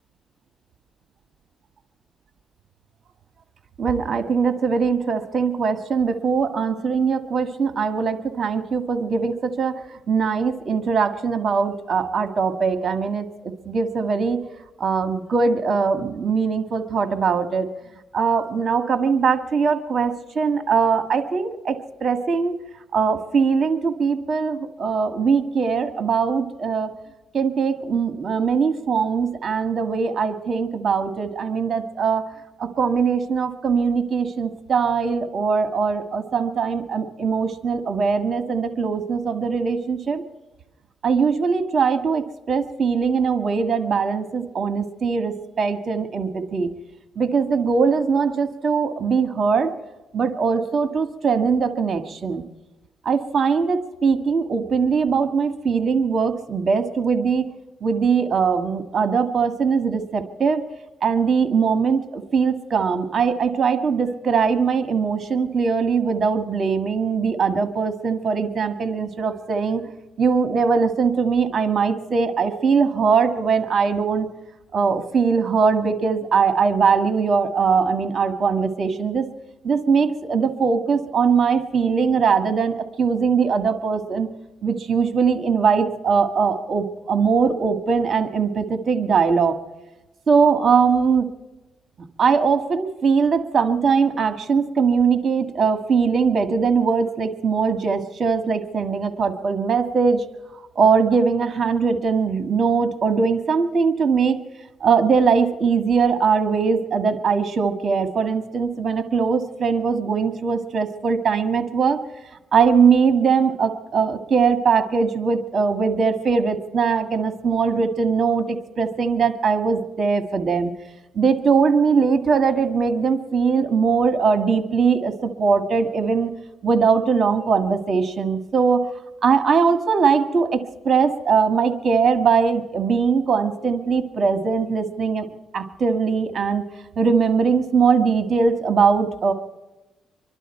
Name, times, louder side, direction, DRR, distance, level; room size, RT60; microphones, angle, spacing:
voice 1, 3.8-9.8 10.1-14.4 14.8-17.7 18.1-22.6 22.9-26.9 27.3-32.2 32.6-40.2 41.0-46.7 47.2-49.7 50.1-52.4 53.1-57.5 57.8-60.6 61.0-69.9 70.2-74.3 74.7-79.3 79.6-84.3 84.6-89.5 90.3-91.3 92.2-100.3 100.8-104.4 104.8-112.0 112.5-120.7 121.2-126.3 126.6-128.9 129.2-135.3 135.5-136.6 137.0-139.3, right 5 dB, 45° right, 8 dB, 1.8 m, -21 dB
25.5 x 12.0 x 4.5 m, 1.0 s
cardioid pair, 90°, 0 cm